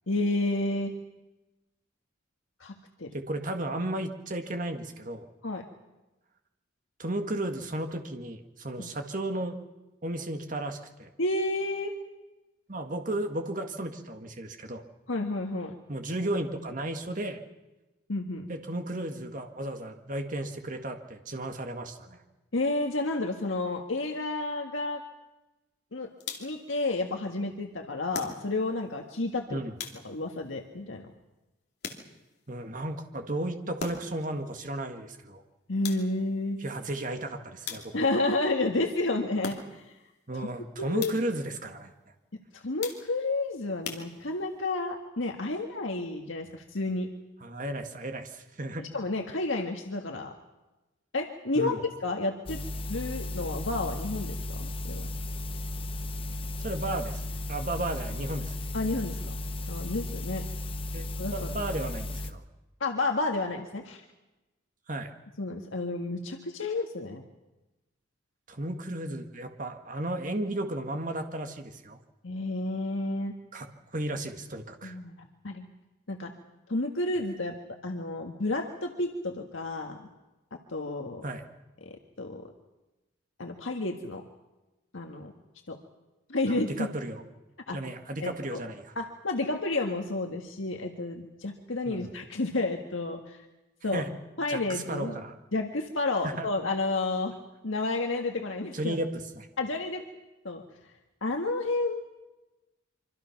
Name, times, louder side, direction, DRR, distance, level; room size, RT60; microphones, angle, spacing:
voice 1, 0.1-0.9 2.6-3.1 5.4-5.6 8.8-8.9 11.2-11.9 15.1-15.7 18.1-18.5 22.5-25.0 25.9-26.1 26.4-29.6 30.0-31.1 35.7-36.6 37.9-40.0 40.8-41.2 42.5-47.1 48.8-50.3 51.1-52.6 52.9-55.1 58.7-59.3 59.7-60.4 61.2-61.6 62.8-64.0 65.4-67.2 72.2-73.3 74.8-75.7 76.1-76.3 76.7-77.6 77.8-80.1 80.7-81.2 81.8-82.5 83.4-84.2 84.9-85.3 85.7-85.8 86.3-86.9 87.7-87.8 88.2-88.6 89.0-93.4 93.8-94.0 94.4-95.2 95.5-97.3 97.6-99.0 99.6-100.0 100.4-100.6 101.2-102.1, left 2 dB, 75° left, 3 dB, 1.7 m, -31 dB
voice 2, 3.1-5.3 7.0-9.6 10.0-11.1 12.7-14.8 15.9-17.4 18.5-22.2 29.5-29.7 32.5-35.4 36.6-38.2 40.3-41.9 47.4-48.9 51.6-51.8 56.6-58.5 60.9-62.4 64.9-65.1 68.5-72.0 73.5-75.0 81.2-81.4 86.5-87.2 87.7-88.9 91.9-92.1 93.9-94.1 94.5-95.3 96.2-96.5 98.7-99.1 99.3-99.5, right 1 dB, 40° right, 5 dB, 1.8 m, -34 dB
sound 1, 26.2-26.7 28.1-28.8 29.8-30.4 31.8-32.4 33.8-34.3 35.8-36.4 37.6-38.2 39.4-40.0 41.0-41.5 42.8-43.3 43.8-44.6, left 6 dB, 55° left, 2.7 m, -41 dB
sound 2, 52.5-62.3, left 2 dB, 25° left, 1.1 m, -35 dB
25.5 x 24.5 x 5.9 m, 1.0 s
head